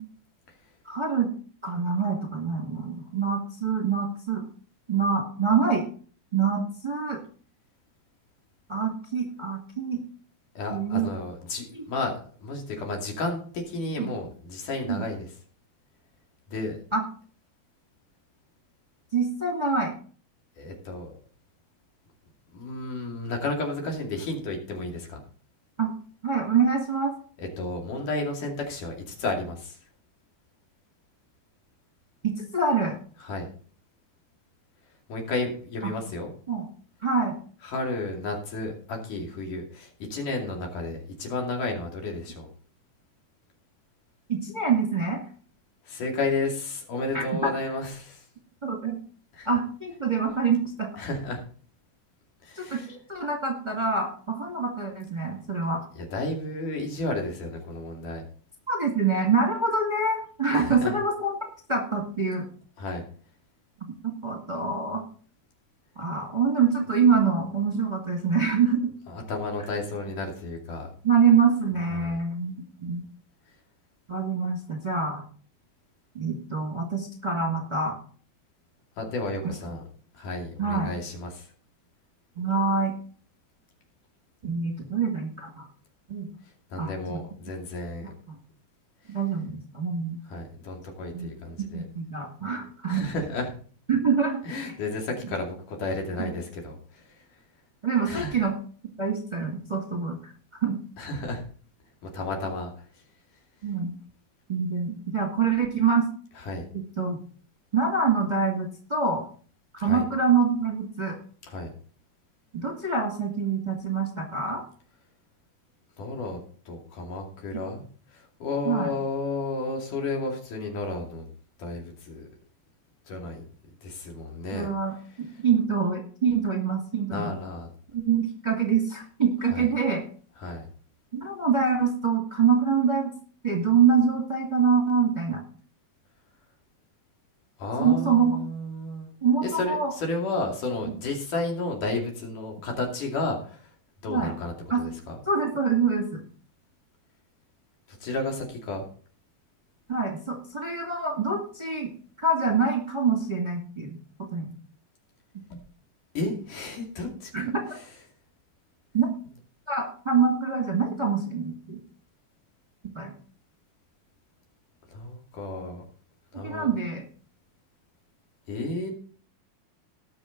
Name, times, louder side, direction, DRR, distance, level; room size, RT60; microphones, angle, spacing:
voice 1, 0.8-1.3 1.6-4.4 4.9-5.8 6.3-7.2 8.7-10.0 10.7-11.1 11.7-11.8 14.0-14.1 14.9-15.1 16.9-17.0 19.1-19.9 25.8-25.9 26.2-27.1 32.2-33.0 36.5-36.6 37.0-37.3 44.3-45.2 47.1-47.5 48.6-49.0 49.4-50.9 52.5-55.8 58.7-61.4 61.7-62.5 64.2-65.0 65.9-68.9 71.0-73.0 74.1-75.2 76.1-78.0 79.4-79.5 80.6-80.9 82.4-82.9 84.4-85.7 86.1-86.3 86.8-87.2 88.3-88.4 89.1-90.2 91.1-91.3 91.6-93.1 93.9-94.7 96.2-96.3 97.8-98.5 99.0-100.2 100.6-100.8 103.6-103.9 104.5-106.1 107.0-107.2 107.7-109.2 109.7-111.2 112.5-114.6 117.5-117.6 118.6-118.9 124.5-127.3 127.9-130.0 131.1-133.1 133.4-135.4 137.8-138.4 139.2-139.9 144.1-144.3 144.7-144.8 145.2-146.2 149.9-151.9 152.2-154.0 154.3-154.5 157.3-157.8 158.9-159.1 159.7-161.8 162.9-163.1 166.3-167.0, right 5 dB, 20° right, 1 dB, 1.5 m, -25 dB
voice 2, 10.6-12.2 12.4-15.3 16.5-16.8 20.6-21.1 22.5-25.2 27.4-29.8 33.2-33.5 35.1-36.3 37.6-42.5 45.8-48.2 49.3-49.5 51.0-51.4 52.4-52.9 56.0-58.2 60.6-60.9 62.8-63.0 69.1-70.9 71.9-72.2 79.0-79.8 80.1-81.5 86.7-88.1 90.3-91.8 92.9-93.5 94.4-97.0 98.1-98.3 101.0-101.4 102.0-102.7 106.4-106.7 109.8-110.0 111.4-111.7 116.0-116.4 116.7-117.8 118.1-121.3 121.6-122.3 123.1-123.4 123.8-124.7 127.1-127.7 129.5-129.7 130.4-130.7 137.6-139.1 139.4-143.7 144.0-144.5 144.8-145.2 148.0-148.9 155.5-155.6 156.1-157.5 164.9-165.8 166.3-166.7 168.5-168.9, left 2 dB, 80° left, 1 dB, 4.1 m, -32 dB
19.0 x 6.4 x 3.9 m, 0.43 s
omnidirectional pair, 3.6 m